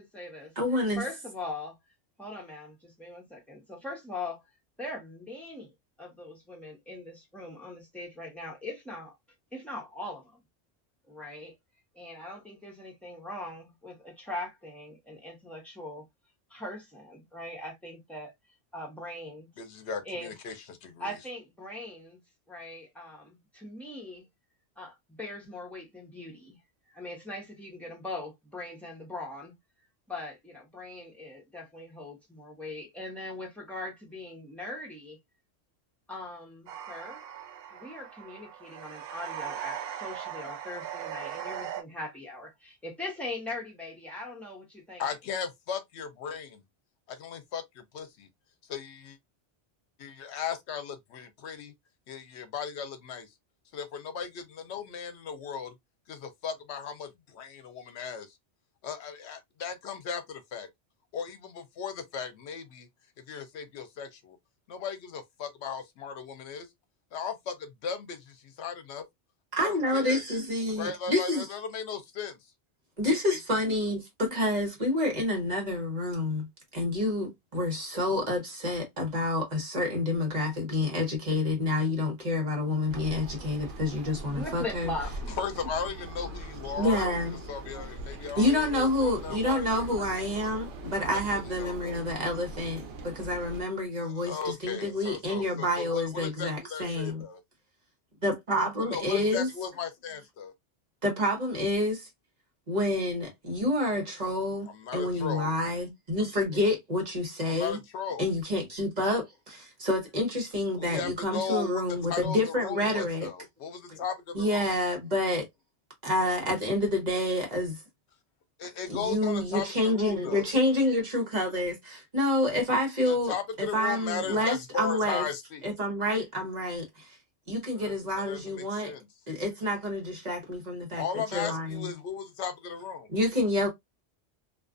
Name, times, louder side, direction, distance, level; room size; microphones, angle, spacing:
voice 1, 0.0-0.5 1.0-1.8 2.2-4.4 4.8-5.7 6.0-9.1 9.5-10.4 11.1-11.5 11.9-16.0 16.5-18.3 18.7-19.5 20.0-20.3 21.0-22.2 22.5-24.3 24.8-26.6 26.9-29.5 30.1-35.2 36.1-37.2 37.7-45.0 84.4-85.4, left 2 dB, ahead, 0.8 m, -40 dB
voice 2, 0.6-1.0 69.5-71.5 73.0-76.5 76.7-84.9 86.8-87.4 88.4-97.2 98.2-99.5 101.0-102.1 102.7-107.8 108.2-113.3 114.3-115.5 116.0-117.8 118.9-125.3 125.6-127.2 127.5-128.9 129.3-131.0 131.3-131.9 133.1-133.7, left 1 dB, 40° right, 1.0 m, -28 dB
voice 3, 19.6-21.1 45.0-46.6 47.1-48.3 48.7-49.2 50.0-51.7 52.1-53.3 53.7-55.7 56.1-58.3 58.8-60.7 61.1-62.9 63.3-64.4 64.7-66.7 67.1-69.0 69.6-70.2 70.8-72.3 85.4-87.1 87.5-89.7 91.0-92.0 94.0-97.4 98.9-100.5 104.7-105.5 107.5-108.3 110.8-111.8 112.1-114.7 118.6-120.4 123.1-125.6 127.7-129.0 131.0-133.0, left 6 dB, 80° left, 0.9 m, -36 dB
sound 1, 36.7-41.8, right 10 dB, 65° right, 0.7 m, -39 dB
sound 2, 82.9-93.6, right 2 dB, 90° right, 0.9 m, -41 dB
2.4 x 2.3 x 2.4 m
omnidirectional pair, 1.2 m